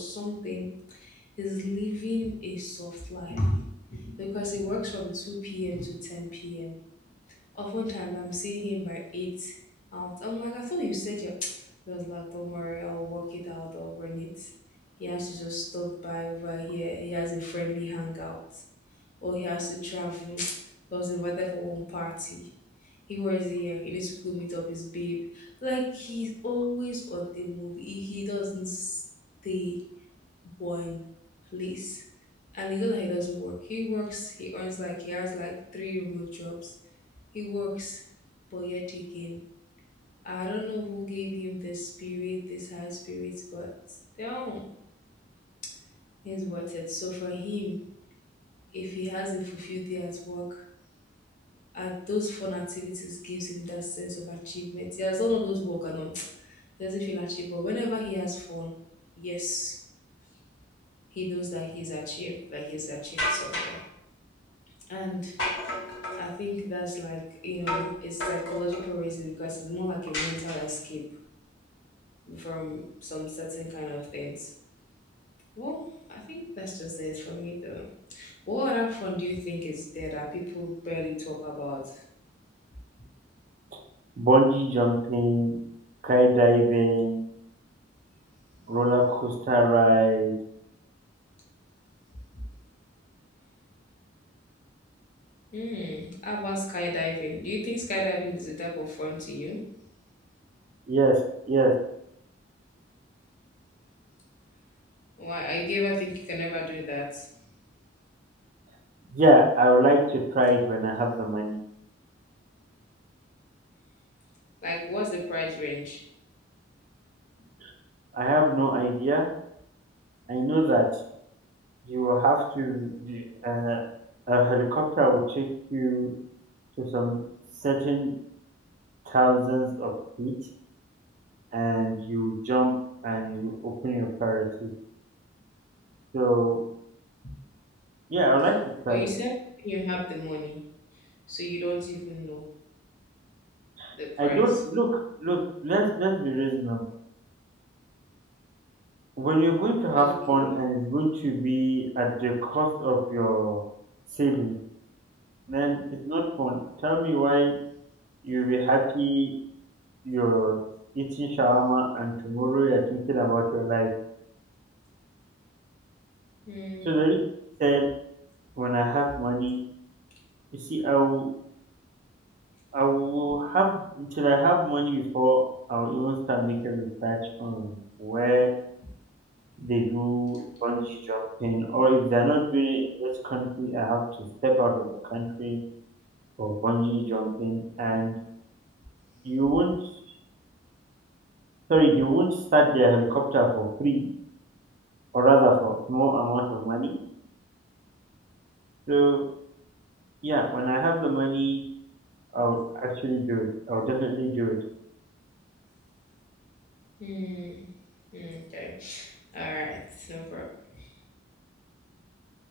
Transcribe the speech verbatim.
something is living a soft life because he works from two p m to ten p m. Oftentimes I'm seeing him by eight. Um, I'm like, I thought you said you he was like, don't worry, I'll work it out, I'll run it. He has to just stop by over here. He has a friendly hangout. Or he has to travel. He was invited for one party. He was here, he needs to go meet up his babe. Like he's always on the move. He, he doesn't stay one place. And it's not like he doesn't work. He works, he earns like he has like three remote jobs. He works, but yet again, I don't know who gave him this spirit, this high spirit, but damn, he's worth it. So for him, if he has a fulfilled day at work, and those fun activities gives him that sense of achievement. He has all of those work and all, he doesn't feel achieved, but whenever he has fun, yes, he knows that he's achieved, like he's achieved something. And I think that's like, you know, it's psychological reason because it's more like a mental escape from some certain kind of things. Well, I think that's just it for me though. What other fun do you think is there that people barely talk about? Bungee jumping, skydiving, roller coaster ride, Hmm. How about skydiving? Do you think skydiving is a type of fun to you? yes, yes. Why? I ever think you can never do that. Yeah, I would like to try it when I have the money. Like, what's the price range? I have no idea. I know that you will have to, uh, a helicopter will take you to some certain thousands of feet and you jump and you open your parachute. So, yeah, I like to But try you it. said you have the money, so you don't even know the I price. don't, look, look, let's, let's be reasonable. When you're going to have fun Okay. and it's going to be at the cost of your savings, then it's not fun. Tell me why you'll be happy you're eating shawarma and tomorrow you're thinking about your life. So Hmm. the said, when I have money, you see, I will, I will have, until I have money before I will even start making research on where they do bungee jumping, or if they're not doing it in this country, I have to step out of the country for bungee jumping, and you won't, sorry, you won't start the helicopter for free, or rather for small amount of money. So yeah, when I have the money, I'll actually do it. I'll definitely do it. Hmm. Okay. All right. No problem.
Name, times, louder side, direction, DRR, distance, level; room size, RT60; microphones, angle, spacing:
voice 1, 0.0-3.6 3.9-6.8 7.5-9.5 9.9-14.5 15.0-18.6 19.2-20.5 20.9-22.5 23.1-29.0 29.4-29.8 30.6-31.0 31.5-32.0 32.5-36.7 37.3-38.0 38.5-39.4 40.2-43.7 44.2-44.7 45.6-45.7 46.2-47.8 48.7-50.6 51.7-58.7 59.1-59.8 61.1-63.8 64.9-65.4 66.2-71.1 72.3-74.5 75.6-82.0 95.5-99.6 105.2-107.3 114.6-116.0 137.2-137.3 138.9-139.3 139.6-140.6 141.3-142.4 143.9-144.6 149.9-150.5 166.5-166.9 207.0-207.7 208.1-210.9, left 1 dB, 45° left, -2 dB, 0.6 m, -33 dB
sound 1, 63.2-63.8 65.4-66.3 67.7-67.9 68.2-68.9 70.1-70.9, left 1 dB, 75° left, 0.7 m, -31 dB
voice 2, 84.2-85.6 86.0-87.2 88.7-90.3 100.9-101.2 101.5-101.7 109.1-111.6 117.6-117.7 118.1-119.3 120.3-120.8 121.8-123.8 124.3-126.1 126.8-127.2 127.6-128.1 129.1-129.9 130.2-130.3 131.5-132.7 133.0-134.7 136.1-136.6 138.1-138.6 138.9-139.1 143.8-146.8 149.2-153.6 154.2-154.5 155.5-157.6 158.2-159.3 160.0-160.6 160.9-163.9 166.8-167.2 167.6-167.9 168.6-169.6 170.7-171.3 172.7-175.4 175.7-178.5 179.6-185.6 186.4-188.1 189.2-189.7 191.7-194.1 195.1-197.0 198.9-199.2 200.2-201.6 202.3-204.6, right 1 dB, 45° right, 2 dB, 0.4 m, -24 dB
2.2 x 2.0 x 3.0 m, 0.74 s
head